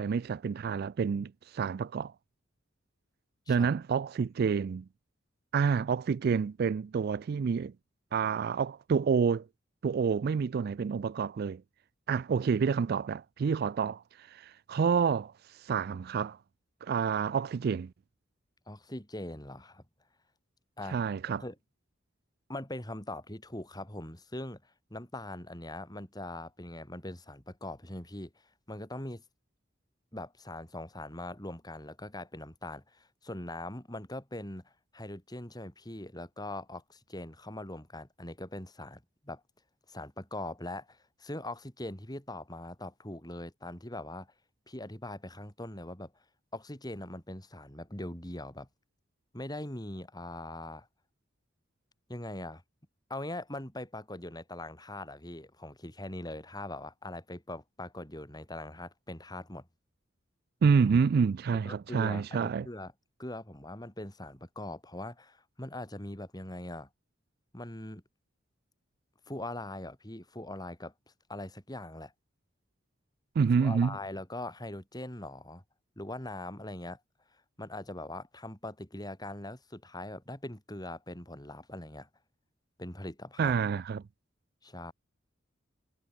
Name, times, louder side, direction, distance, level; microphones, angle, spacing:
voice 1, 0.0-2.1 3.5-4.9 5.5-7.7 8.1-9.5 9.8-11.6 12.1-15.3 15.6-16.4 16.8-17.9 20.9-21.4 60.6-62.7 73.4-74.0 83.4-84.0, right 6 dB, 55° right, 0.3 m, -28 dB
voice 2, 18.7-19.8 20.8-21.0 21.4-21.6 22.5-29.2 30.1-39.4 39.9-44.3 44.7-46.1 46.5-48.7 49.3-50.9 52.1-52.6 53.1-59.7 61.6-62.9 63.2-66.9 67.5-68.0 69.3-70.9 71.3-72.1 73.6-75.6 76.0-77.0 77.6-82.1 82.8-83.6 84.6-84.9, left 1 dB, 20° left, 5.6 m, -41 dB
head